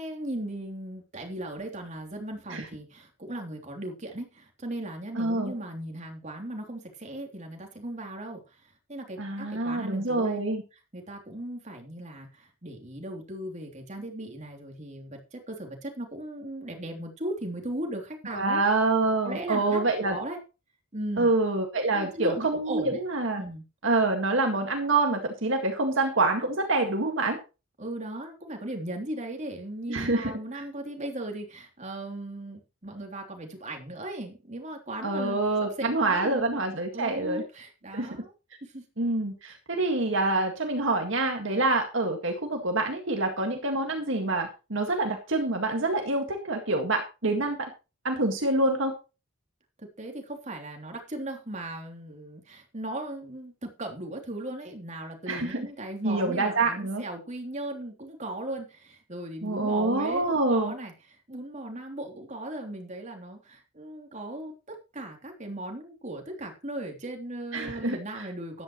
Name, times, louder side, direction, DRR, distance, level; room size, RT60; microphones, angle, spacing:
voice 1, 0.0-10.4 10.9-18.6 19.2-20.4 20.9-21.3 21.9-23.0 23.4-23.6 27.8-36.6 36.9-38.3 38.6-38.9 49.8-60.9 61.3-68.6, right 1 dB, 35° right, 2 dB, 3.2 m, -37 dB
voice 2, 5.2-5.5 9.2-10.6 18.3-20.2 21.2-23.4 23.8-27.4 29.9-30.6 35.0-37.4 37.9-38.1 39.0-47.7 48.0-48.9 55.3-55.6 56.0-57.0 59.4-60.7 67.5-68.3, right 2 dB, 65° right, 4 dB, 2.0 m, -26 dB
13.5 x 11.5 x 3.2 m, 0.30 s
head